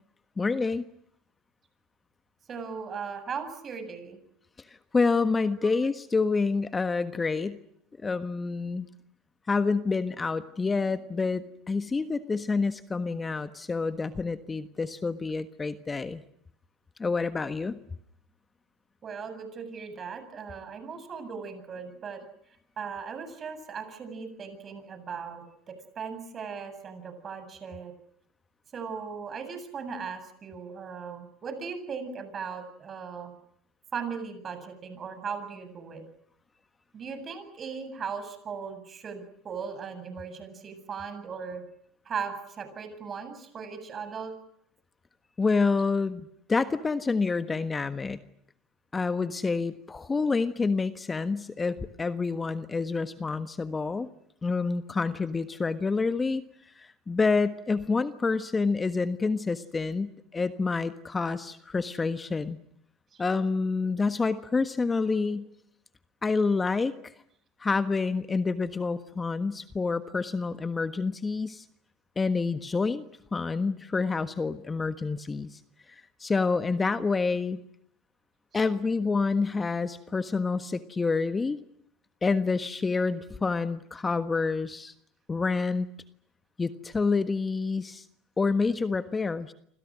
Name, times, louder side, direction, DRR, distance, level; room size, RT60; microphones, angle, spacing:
voice 1, 0.4-0.8 4.9-7.6 8.0-8.9 9.5-16.2 17.0-17.8 45.4-48.2 48.9-54.1 54.4-56.4 56.8-62.6 63.2-65.5 66.2-66.9 67.6-71.6 72.2-73.0 73.3-75.6 76.2-77.6 78.5-81.6 82.2-84.9 85.3-85.9 86.6-88.0 88.4-89.5, left 4 dB, 20° left, 11 dB, 1.4 m, -28 dB
voice 2, 2.5-4.2 5.6-5.7 19.0-22.2 22.8-27.9 28.7-33.3 33.9-36.0 36.9-41.6 42.0-44.3 63.1-63.2 65.3-65.5 78.5-78.6, right 6 dB, 35° right, 9 dB, 8.0 m, -38 dB
29.0 x 26.0 x 6.4 m, 0.70 s
hypercardioid pair, 75°, 0 cm